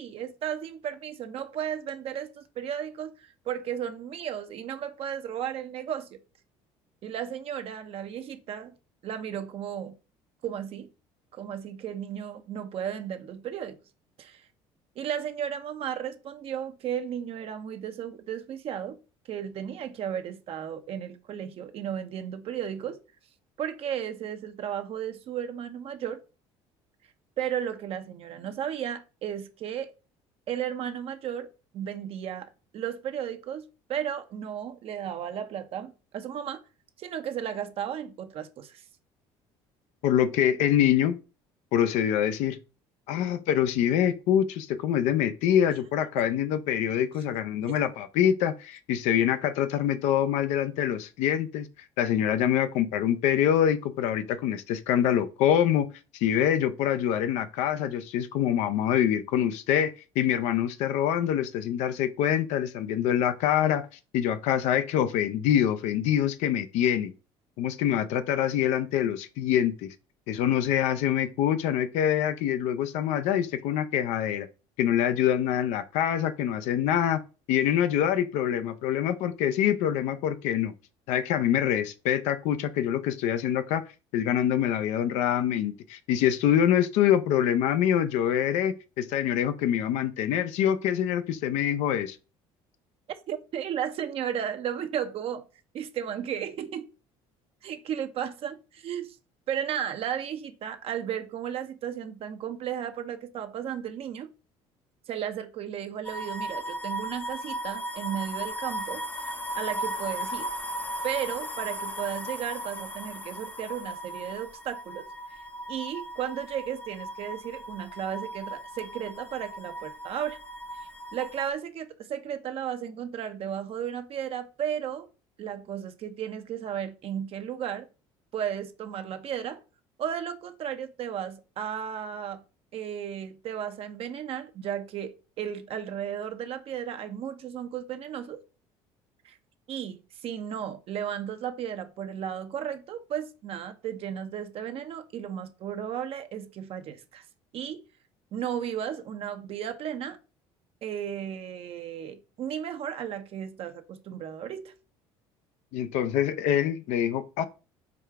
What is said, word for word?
estás sin permiso, no puedes vender estos periódicos porque son míos y no me puedes robar el negocio. Y la señora, la viejita, la miró como, ¿cómo así? ¿Cómo así que el niño no puede vender los periódicos? Y la señora mamá respondió que el niño era muy desjuiciado, que él tenía que haber estado en el colegio y no vendiendo periódicos, porque ese es el trabajo de su hermano mayor. Pero lo que la señora no sabía es que el hermano mayor vendía los periódicos, pero no le daba la plata a su mamá, sino que se la gastaba en otras cosas. Por lo que el niño procedió a decir, ah, pero si ve, Cucho, usted como es de metida, yo por acá vendiendo periódicos, ganándome la papita, y usted viene acá a tratarme todo mal delante de los clientes, la señora ya me iba a comprar un periódico, pero ahorita con este escándalo, ¿cómo? Si ve, yo por ayudar en la casa, yo estoy como mamá de vivir con usted, y mi hermano usted robándole, usted sin darse cuenta, le están viendo en la cara, y yo acá sabe que ofendido, ofendido es que me tiene. ¿Cómo es que me va a tratar así delante de los clientes? Eso no se hace, me escucha, no es que vea aquí, luego estamos allá y usted con una quejadera, que no le ayudan nada en la casa, que no hacen nada, y vienen a ayudar y problema, problema porque sí, problema porque no. Sabe que a mí me respeta, escucha, que yo lo que estoy haciendo acá es ganándome la vida honradamente. Y si estudio o no estudio, problema mío, yo veré. Esta señora dijo que me iba a mantener, ¿sí o qué, señora, que usted me dijo eso? Y la señora lo miró como, ¿este man qué? ¿Qué le pasa? Pero nada, la viejita, al ver como la situación tan compleja por la que estaba pasando el niño, se le acercó y le dijo al oído, mira, yo tengo una casita en medio del campo a la que puedes ir, pero para que puedas llegar vas a tener que sortear una serie de obstáculos y cuando llegues tienes que decir una clave secreta para que la puerta abra. La clave secreta la vas a encontrar debajo de una piedra, pero la cosa es que tienes que saber en qué lugar puedes tomar la piedra o de lo contrario te vas a, eh, te vas a envenenar, ya que el, alrededor de la piedra hay muchos hongos venenosos y si no levantas la piedra por el lado correcto, pues nada, te llenas de este veneno y lo más probable es que fallezcas y no vivas una vida plena eh, ni mejor a la que estás acostumbrado ahorita. Y entonces él le dijo, ah,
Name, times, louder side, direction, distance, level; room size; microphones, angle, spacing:
voice 1, 0.0-6.2 7.0-8.8 9.0-10.0 10.4-10.9 11.3-13.8 14.2-14.4 15.0-19.0 19.3-23.0 23.6-26.2 27.4-29.9 30.5-33.6 33.9-36.6 37.0-38.8 93.3-95.4 95.7-96.9 97.6-99.2 99.5-104.3 105.1-110.5 111.0-115.0 115.7-120.4 121.1-125.1 125.4-127.9 128.3-129.6 130.0-132.4 132.7-138.4 139.2-139.4 139.7-147.2 147.5-147.8 148.3-150.2 150.8-154.7, right 9 dB, 55° right, 0.6 m, -34 dB
voice 2, 40.0-41.2 41.7-42.6 43.1-51.7 52.0-55.9 56.1-63.9 64.1-67.1 67.6-69.9 70.3-74.5 74.8-77.2 77.5-80.7 81.1-83.9 84.1-92.2 155.7-157.4, left 10 dB, 75° left, 0.5 m, -25 dB
sound 1, 106.0-121.5, right 1 dB, 15° left, 0.5 m, -36 dB
4.7 x 2.4 x 4.6 m
cardioid pair, 105°, 12 cm